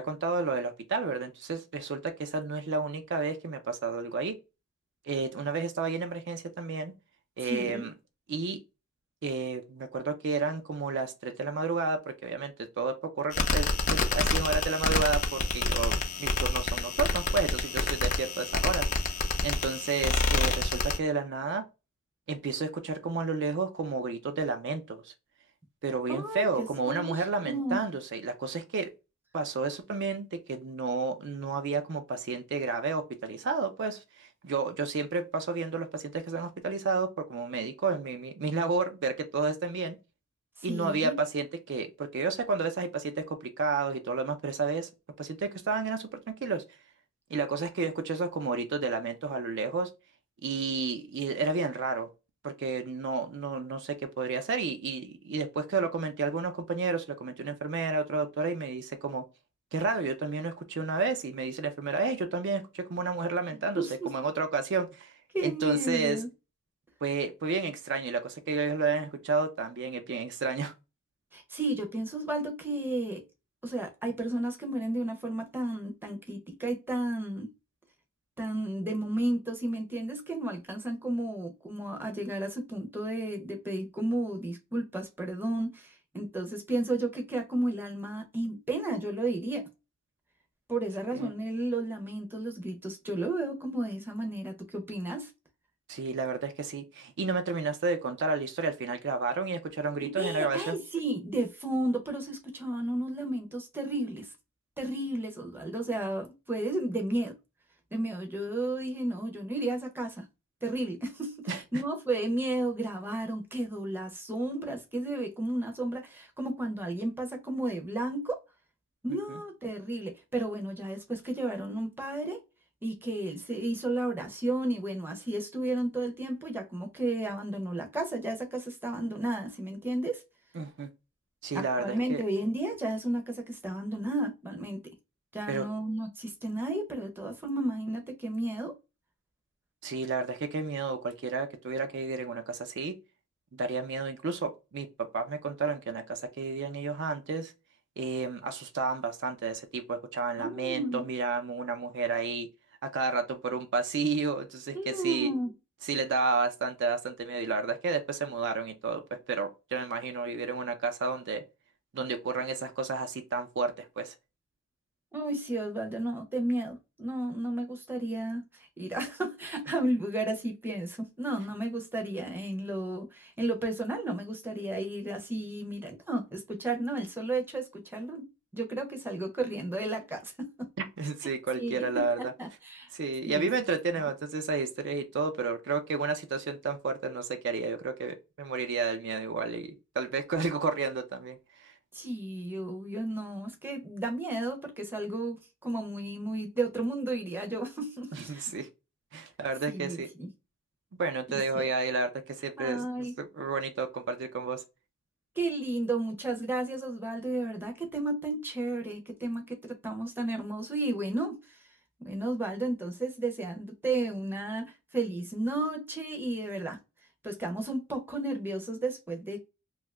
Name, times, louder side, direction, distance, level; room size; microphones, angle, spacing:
voice 1, 0.0-4.3 5.1-6.9 7.4-7.9 8.3-8.6 9.2-19.1 19.4-21.6 22.3-25.1 25.8-28.9 29.3-40.0 40.6-44.9 45.2-46.6 47.3-49.9 50.4-52.1 52.4-59.2 59.7-65.1 65.4-66.2 67.0-70.7 91.1-91.3 95.9-100.8 111.5-111.6 130.5-130.9 131.4-132.2 135.5-135.6 139.8-142.9 143.5-147.5 148.0-152.5 152.8-155.3 155.8-159.0 159.3-161.4 161.9-164.1 181.0-182.2 182.9-191.7 198.1-198.7 199.1-200.1 201.0-204.6, right 4 dB, 55° right, 0.4 m, -31 dB
voice 2, 7.4-7.9 26.1-27.8 40.6-41.2 63.8-64.1 65.3-66.3 71.3-73.2 73.6-77.5 78.4-89.7 90.7-95.3 100.0-104.3 104.8-107.3 107.9-110.2 110.6-118.4 119.0-122.4 122.8-130.2 131.5-134.8 135.3-138.7 150.4-151.0 154.7-155.5 165.1-168.4 168.8-178.3 178.5-180.7 181.6-182.9 183.2-183.5 191.9-198.4 199.7-200.3 201.5-201.7 202.6-203.1 205.4-211.6 212.0-216.8 217.2-219.4, right 2 dB, 10° right, 0.6 m, -33 dB
sound 1, 13.3-21.0, left 3 dB, 35° left, 0.5 m, -28 dB
2.7 x 2.4 x 3.1 m
head